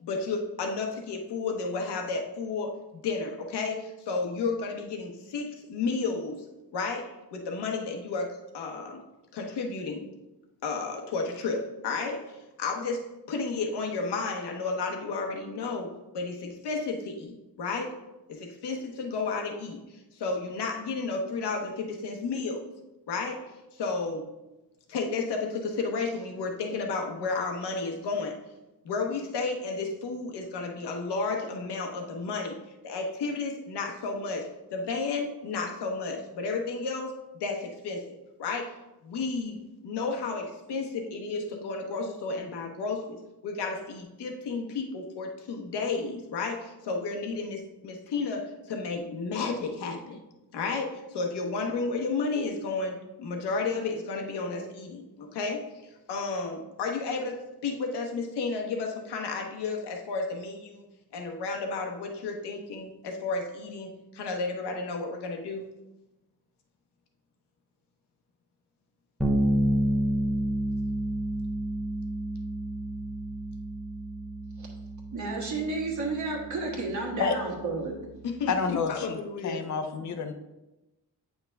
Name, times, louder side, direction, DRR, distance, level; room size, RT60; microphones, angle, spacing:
voice 1, 0.0-2.7 3.0-6.4 6.7-9.0 9.3-10.1 10.6-18.0 18.3-22.7 23.1-24.3 24.9-28.4 28.8-32.6 32.8-39.6 39.8-43.2 43.4-50.2 50.5-55.7 56.1-60.9 61.1-65.7 78.2-79.6, left 4 dB, 80° left, 2 dB, 1.1 m, -32 dB
Bass guitar, 69.2-78.8, right 1 dB, 5° right, 0.5 m, -31 dB
voice 2, 75.1-77.9, right 3 dB, 45° right, -3 dB, 1.4 m, -31 dB
voice 3, 78.5-79.2 79.4-80.3, left 5 dB, 45° left, 7 dB, 0.6 m, -29 dB
8.8 x 5.7 x 2.3 m, 1.0 s
wide cardioid pair, 165°, 39 cm